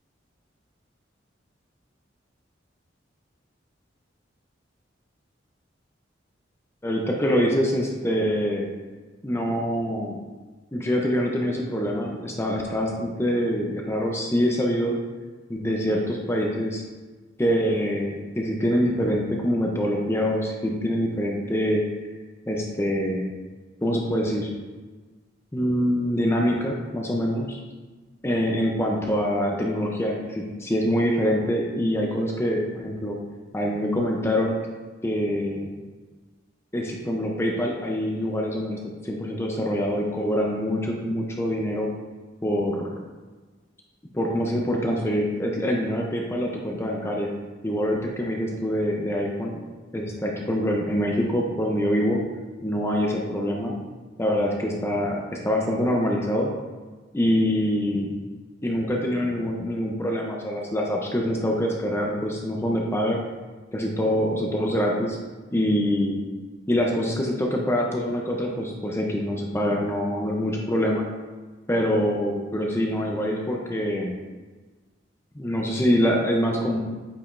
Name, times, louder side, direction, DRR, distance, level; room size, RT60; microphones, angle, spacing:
voice 1, 6.8-8.7 9.2-10.2 10.7-15.0 15.5-16.8 17.4-21.8 22.5-23.3 23.8-24.5 25.5-27.6 28.2-33.2 33.5-34.6 35.0-35.7 36.7-41.9 42.4-43.0 44.1-47.3 47.6-49.6 49.9-52.2 52.6-53.8 54.2-56.5 57.1-58.1 58.6-63.2 63.7-65.2 65.5-66.2 66.7-71.1 71.7-74.2 75.4-76.8, equal, 15° left, -1 dB, 0.6 m, -25 dB
8.5 x 4.9 x 2.6 m, 1.3 s
head